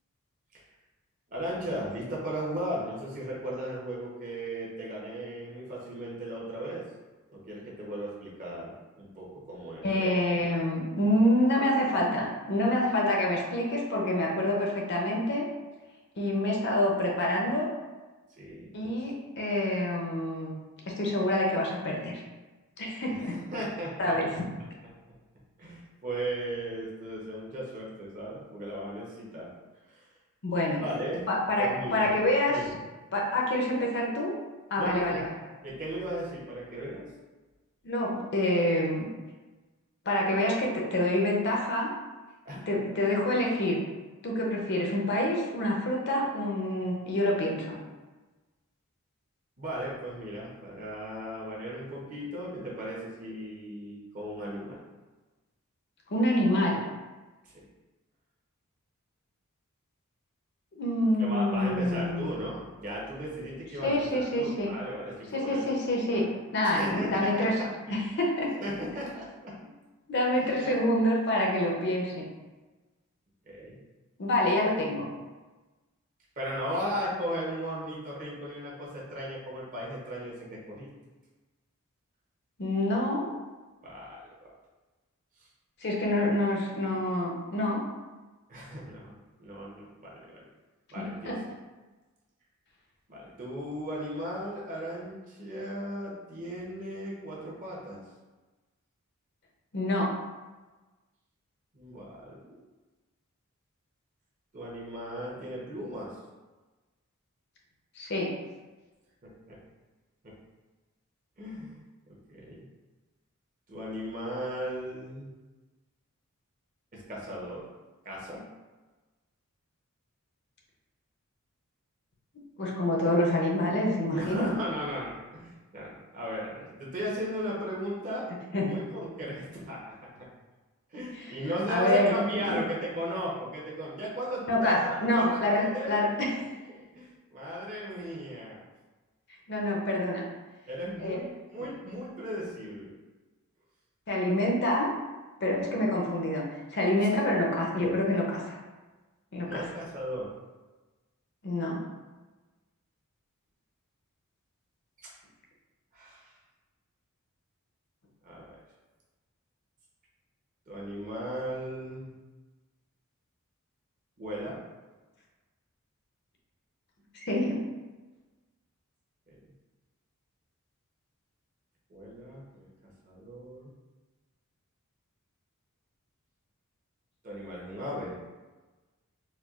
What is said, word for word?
Arancha, ¿lista para jugar? No sé si recuerdas el juego que te gané muy fácilmente la otra vez. ¿O quieres que te vuelva a explicar un poco cómo es? Eh, no me hace falta, no me hace falta que me expliques porque me acuerdo perfectamente y me he estado preparando Sí, y pues. eh, estoy segura de que vas a perder esta vez. Pues te deseo mucha suerte, ¿sabes? Porque la vas a necesitar. Bueno, Vale, pa- para, pues para que mira, veas, dime. pa- ah, ¿quieres empezar tú? Ah, No, vale, vale, no. vale. ¿Qué, qué me ibas a decir para que veas? No, eh, para que veas que te, te doy ventaja, te, te dejo elegir. ¿Tú qué prefieres? ¿Un país, una fruta, un... y yo lo pienso. Vale, pues mira, para variar un poquito, ¿qué te parece si con un animal? Un animal. Sí. Que va- vas a empezar tú, Mm, ¿no? Ya tú decidiste que ibas a sí, sí, empezar sí, tú. sí. Vale, vale, sin Sí, sí, sí, problema. sí, sí. Nada, d- dame tres, dame tres segundos para que lo piense. Ok. Vale, ya lo tengo. Pero no vas a escoger un ornitorrinco ni una cosa extraña como el país extraño ese que escogiste. No, Vale, vale. si es que no, no, es- no, no. No, no, no. Vale, vale. Vale, empiezo. Vale, tu animal, Arancha, tiene cuatro patas. No, Vale. Tu animal tiene plumas. sí, Ok. Tu animal es cazador. ¿Caza? pues como todos los animales, imagino. No, no, no, no. No, no. A ver, Arancha, te estoy haciendo una pregunta muy concreta. Y no se A vale ver, bromear, que te conozco, que te conozco. Ya cuando tú no, te ca- das por no, la, re- responder, la- madre mía, no, no, perdona. eres Eh, muy, muy, muy predecible. se alimenta, pero es que me he confundido. Se alimenta, pero no caza. Yo creo que no caza. No No es caza. cazador. No. A ver, tu animal vuela. Sí, Ok, vuela, no es cazador. Tu animal es un ave.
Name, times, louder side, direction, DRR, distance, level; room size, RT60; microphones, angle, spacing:
voice 1, 1.3-6.8 7.3-10.2 10.6-10.7 18.4-18.7 23.1-24.1 25.6-29.5 29.9-30.1 30.8-31.2 31.6-32.1 32.5-32.7 34.8-35.2 35.6-37.1 42.4-42.7 49.6-54.8 57.4-57.6 61.2-65.7 66.1-66.3 66.6-68.1 68.6-69.6 70.4-70.7 73.5-73.8 76.4-80.9 83.8-84.3 86.2-86.3 88.5-89.1 89.4-90.4 90.9-91.4 93.1-98.0 101.7-102.6 104.5-106.2 109.2-109.6 110.2-110.3 111.4-111.8 112.1-112.6 113.7-115.3 116.9-117.6 118.0-118.4 124.1-128.3 128.6-130.3 130.9-136.0 136.9-138.6 140.7-142.9 147.0-147.1 149.4-150.3 155.9-156.3 158.2-158.5 160.7-162.2 164.2-164.6 169.3-169.4 171.9-172.6 173.0-173.7 177.2-178.2, equal, 35° right, -5 dB, 0.8 m, -36 dB
voice 2, 9.8-15.5 16.2-17.7 18.7-20.6 20.9-22.2 22.8-23.4 24.0-24.3 30.4-30.8 31.3-32.6 33.1-34.3 34.7-35.3 37.8-39.1 40.1-41.9 42.7-43.8 44.2-47.8 56.1-56.9 60.8-62.3 63.8-64.7 65.3-66.3 66.5-67.5 67.9-68.5 70.1-72.3 74.2-75.1 82.6-83.3 85.8-87.8 91.0-91.4 99.7-100.1 108.0-108.3 122.6-124.5 128.5-128.7 131.2-131.3 131.7-132.1 132.5-132.6 134.4-136.3 139.5-140.2 141.0-141.2 144.1-144.9 145.4-146.4 146.7-148.6 149.3-149.6 151.4-151.8 167.2-167.6, left 1 dB, 50° left, -1 dB, 0.6 m, -27 dB
4.2 x 2.3 x 2.4 m, 1.2 s
head